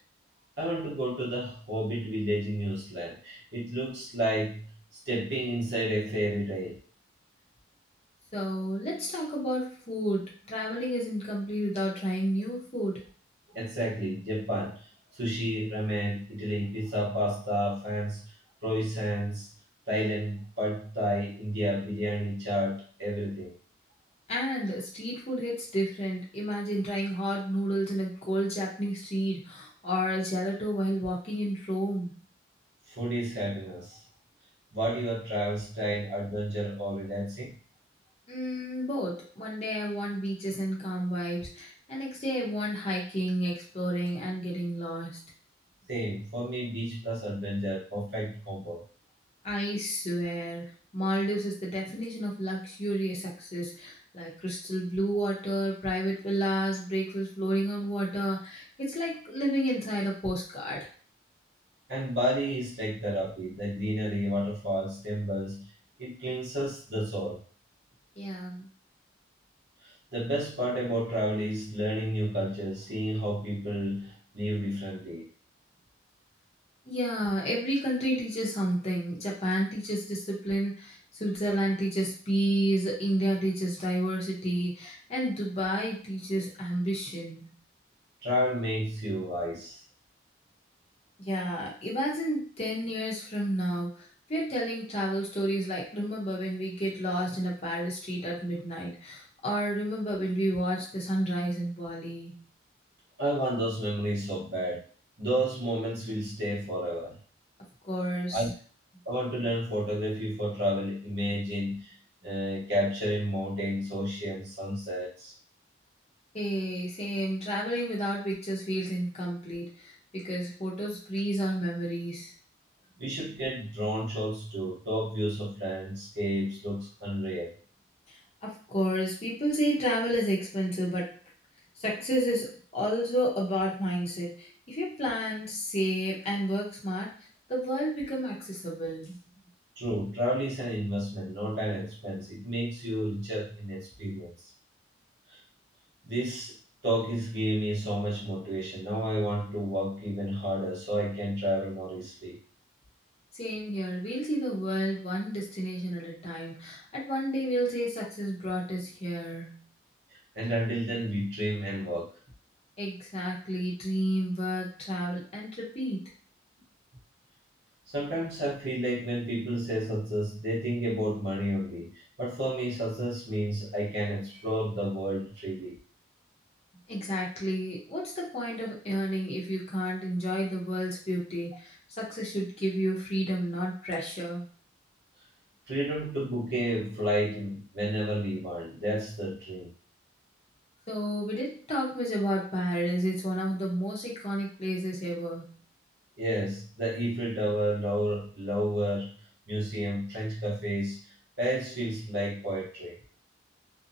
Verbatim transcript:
I want to go to the Hobbit village in New Zealand. It looks like stepping inside a fairy tale. So let's talk about food. Traveling isn't complete without trying new food. Exactly, Japan. Sushi, ramen, Italy, pizza, pasta, France, croissants, Thailand, pad thai, India, biryani, chaat, everything. And street food hits different. Imagine trying hot noodles in a cold Japanese street or gelato while walking in Rome. Food is happiness. What your travel style, adventure or relaxing? Mm, both. One day I want beaches and calm vibes, and next day I want hiking, exploring, and getting lost. Same. For me, beach plus adventure, perfect combo. I swear, Maldives is the definition of luxurious success, like crystal blue water, private villas, breakfast floating on water. It's like living inside a postcard. And Bali is like therapy. The greenery, waterfalls, temples, it cleanses the soul. Yeah. The best part about travel is learning new cultures, seeing how people live differently. Yeah, every country teaches something. Japan teaches discipline, Switzerland teaches peace, India teaches diversity, and Dubai teaches ambition. Travel makes you wise. Yeah, imagine ten years from now, we're telling travel stories like remember when we get lost in a Paris street at midnight, or remember when we watched the sunrise in Bali. I want those memories so bad. Those moments will stay forever. Of I, course. I want to learn photography for travel, imagine uh, capturing mountains, oceans, sunsets. Hey, same. Traveling without pictures feels incomplete because photos freeze our memories. We should get drone shots too. Top views of landscapes looks unreal. Of course, people say travel is expensive, but success is also about mindset. If you plan, save, and work smart, the world become accessible. True, travel is an investment, not an expense. It makes you richer in experience. This talk is giving me so much motivation. Now I want to work even harder so I can travel more easily. Same here. We'll see the world one destination at a time. At one day, we'll say success brought us here. And until then, we dream and work. Exactly. Dream, work, travel, and repeat. Sometimes I feel like when people say success, they think about money only. But for me, success means I can explore the world freely. Exactly. What's the point of earning if you can't enjoy the world's beauty? Success should give you freedom, not pressure. Freedom to book a flight whenever we want. That's the dream. So, we didn't talk much about Paris. It's one of the most iconic places ever. Yes, the Eiffel Tower, Louvre, Louvre Museum, French cafes. Paris feels like poetry.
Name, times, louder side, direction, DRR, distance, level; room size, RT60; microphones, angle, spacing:
voice 1, 0.6-4.7 5.1-6.8 13.5-18.3 18.6-19.5 19.9-23.6 32.9-34.0 34.7-37.5 45.9-48.8 61.9-65.7 66.0-67.4 69.8-75.3 88.2-89.8 103.2-104.8 105.2-107.2 108.3-108.5 109.0-111.9 112.2-115.3 123.0-127.6 139.8-144.5 145.3-145.4 146.0-146.5 146.8-152.4 160.1-162.1 167.9-175.8 185.7-189.7 196.2-199.1 199.5-203.0, equal, 65° right, -6 dB, 0.9 m, -31 dB
voice 2, 8.3-13.0 24.3-32.1 38.3-45.3 49.4-60.9 68.2-68.7 76.9-87.6 91.2-102.4 107.8-108.4 116.3-122.3 128.1-131.2 131.8-137.1 137.5-139.2 153.3-159.7 162.8-166.0 176.9-184.5 190.9-195.6, equal, 35° left, -3 dB, 0.8 m, -31 dB
2.7 x 2.1 x 2.6 m, 0.42 s
head